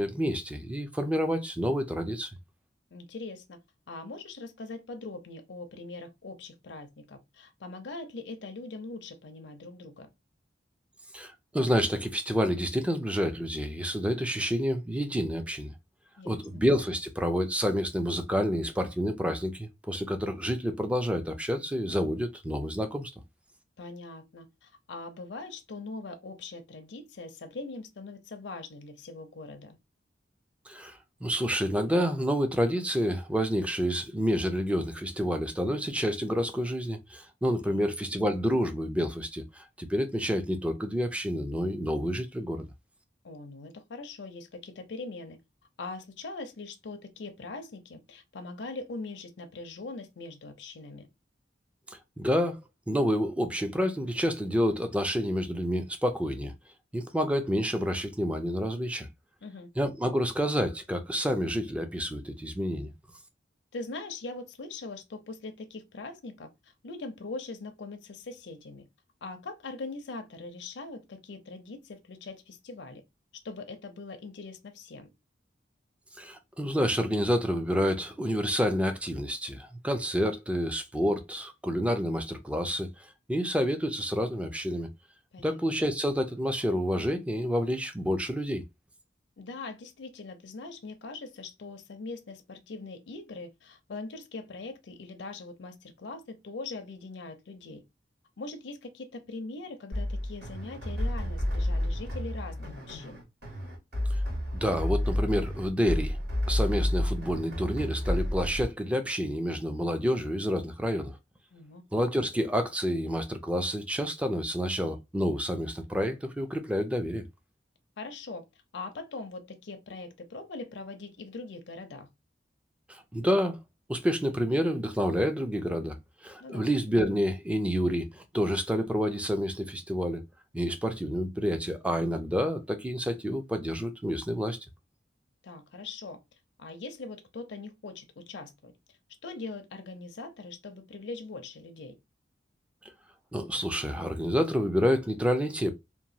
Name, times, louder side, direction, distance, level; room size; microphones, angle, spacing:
voice 1, 0.0-2.3 11.1-15.7 16.2-23.1 30.7-42.7 51.9-52.6 52.9-56.5 56.9-59.1 59.8-62.9 76.2-84.9 85.4-88.6 104.1-104.2 104.5-106.2 106.5-111.2 111.9-117.2 122.9-123.6 123.9-130.2 130.5-134.6 143.3-145.7, equal, 5° right, 0.4 m, -29 dB
voice 2, 2.9-3.6 3.9-10.1 16.2-16.6 23.8-29.8 37.6-37.9 43.2-45.4 45.8-51.1 59.4-59.7 63.7-68.8 69.2-73.0 73.3-75.1 85.3-85.6 89.4-97.8 98.4-103.2 111.5-111.8 118.0-118.5 118.7-122.1 126.4-126.7 135.4-136.2 136.6-138.7 139.2-142.0, left 3 dB, 80° left, 0.5 m, -41 dB
sound 1, 99.9-108.6, left 1 dB, 60° right, 1.7 m, -30 dB
2.9 x 2.2 x 2.6 m
head